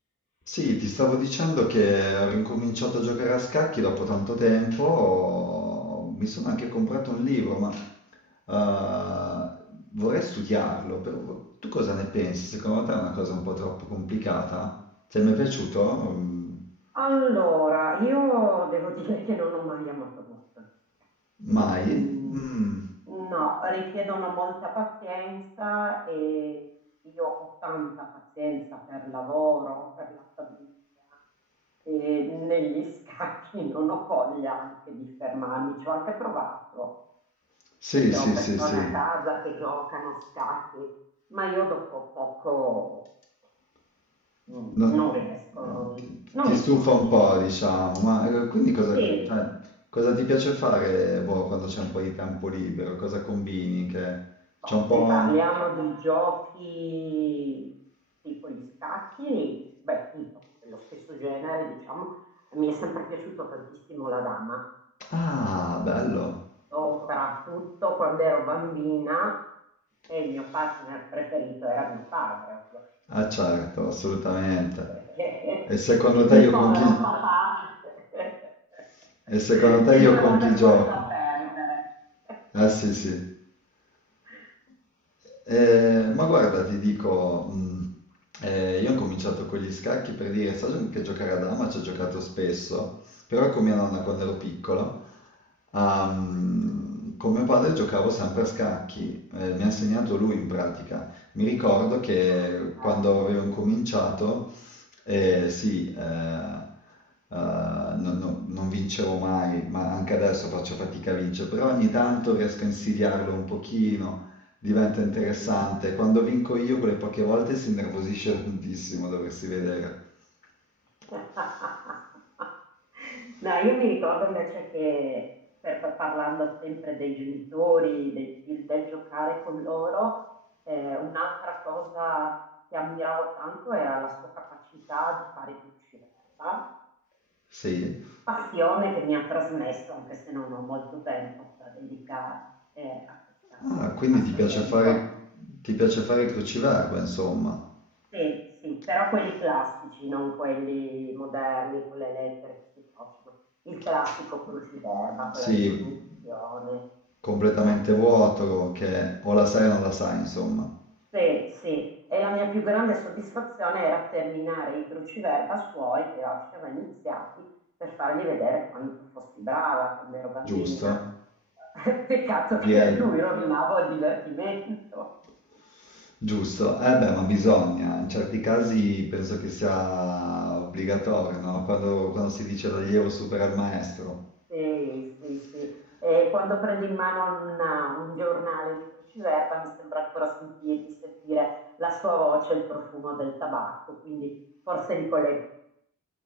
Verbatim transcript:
Sì, ti stavo dicendo che ho incominciato a giocare a scacchi dopo tanto tempo, mi sono anche comprato un libro, ma eh, vorrei studiarlo, però tu cosa ne pensi? Secondo te è una cosa un po' troppo complicata? Ti è mai piaciuto? Mm. Allora, io devo dire che non ho mai amato molto. Mai? Mm, Mm. no, richiedono molta pazienza e io ho tanta pazienza per lavoro, per la famiglia e negli scacchi non ho voglia anche di fermarmi, ci ho anche provato Sì, perché ho sì, sì, persone a sì. casa che giocano a scacchi, ma io dopo poco mm, No, non riesco, ti, non ti mi stufa un piace. po', diciamo, ma eh, quindi cosa, Sì. cioè, cosa ti piace fare, boh, quando c'è un po' di tempo libero? Cosa combini? Che c'è un Se po'... parliamo di giochi tipo gli scacchi, beh, tipo dello stesso genere, diciamo, mi è sempre piaciuto tantissimo la dama, Ah, bello. soprattutto quando ero bambina e il mio partner preferito era mio padre, ovviamente. Ah, certo, assolutamente. E secondo te Il io con povero chi... papà E secondo te che io due con chi volte porta a gioco? perdere. Eh sì, sì. Eh, ma guarda, ti dico, mh, eh, io ho cominciato con gli scacchi per dire, so che giocare a dama ci ho giocato spesso, però con mia nonna quando ero piccolo, ehm, con mio padre giocavo sempre a scacchi, eh, mi ha insegnato lui in pratica. Mi ricordo che quando avevo incominciato, eh, sì, eh, eh, non, non- non vincevo mai, ma anche adesso faccio fatica a vincere, però ogni tanto riesco a insidiarlo un pochino, diventa interessante. Quando vinco io, quelle poche volte si innervosisce tantissimo, dovresti vedere. No, io mi ricordo invece che, per, per- parlando sempre dei genitori, dei- del, del giocare con loro, eh, un'altra cosa che ammiravo tanto era la sua capacità di fare il viceversa, Sì, passione che mi ha trasmesso, anche se non ho molto tempo da dedicare eh, a questa ah, quindi ti piace passatempo. fare, ti piace fare il cruciverba, insomma. Sì, sì, però quelli classici, non quelli moderni con le lettere che si incrociano. Il classico cruciverba con la Sì, definizione. Eh, completamente vuoto, che o la sai o non la sai, insomma. sì, sì. E la mia più grande soddisfazione era terminare i cruciverba suoi che lasciava iniziati per fargli vedere quanto fossi brava quando ero bambina. Giusto? Peccato che Direi lui rovinava il divertimento. giusto. Eh beh, ma bisogna, in certi casi penso che sia obbligatorio, no? Quando, quando si dice l'allievo supera il maestro. Sì, sì, sì. E quando prendo in mano una- un giornale di cruciverba mi sembra ancora senti- di sentire la sua voce e il profumo del tabacco, quindi forse di quelle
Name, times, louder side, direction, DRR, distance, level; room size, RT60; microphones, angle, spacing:
voice 1, 0.5-7.9 8.5-14.7 15.1-16.6 21.4-22.9 37.8-38.9 44.5-44.9 45.6-46.2 46.5-49.4 49.9-54.2 54.7-55.3 65.1-66.4 73.1-74.9 75.7-77.0 79.3-80.9 82.5-83.3 85.5-87.9 88.3-92.9 93.3-95.0 95.7-106.6 107.3-114.2 114.6-119.9 137.5-138.0 143.6-145.0 145.4-147.6 154.8-155.9 157.2-160.7 170.4-171.0 172.6-173.0 175.9-184.2, left 1 dB, 35° left, 2 dB, 0.5 m, -25 dB
voice 2, 16.9-20.4 21.5-22.4 23.1-26.7 27.0-27.3 27.6-27.9 28.4-28.6 28.9-30.1 30.6-30.7 31.9-36.9 38.1-40.9 41.3-43.0 44.5-45.3 45.6-46.0 46.3-46.8 47.2-47.3 48.9-49.3 54.6-57.7 58.2-60.3 60.6-62.2 62.5-63.6 63.9-64.6 66.7-69.4 70.1-72.6 74.9-75.7 76.1-78.8 79.5-81.8 84.3-84.5 102.3-102.5 102.8-103.2 115.4-115.5 121.1-122.0 122.4-122.5 122.9-125.2 125.6-130.2 130.7-132.3 132.7-134.1 134.9-135.5 136.4-136.6 138.3-141.3 141.6-142.4 142.8-143.0 144.1-144.2 144.5-145.0 148.1-149.7 150.0-152.5 153.0-153.1 153.7-155.9 156.2-156.8 157.6-157.8 161.1-167.2 167.8-168.9 169.4-170.9 171.6-175.1 184.5-185.7 186.0-188.8 189.1-191.5 191.8-194.3 194.7-195.4, right 2 dB, 15° right, -1 dB, 0.5 m, -28 dB
4.5 x 3.2 x 2.5 m, 0.71 s
head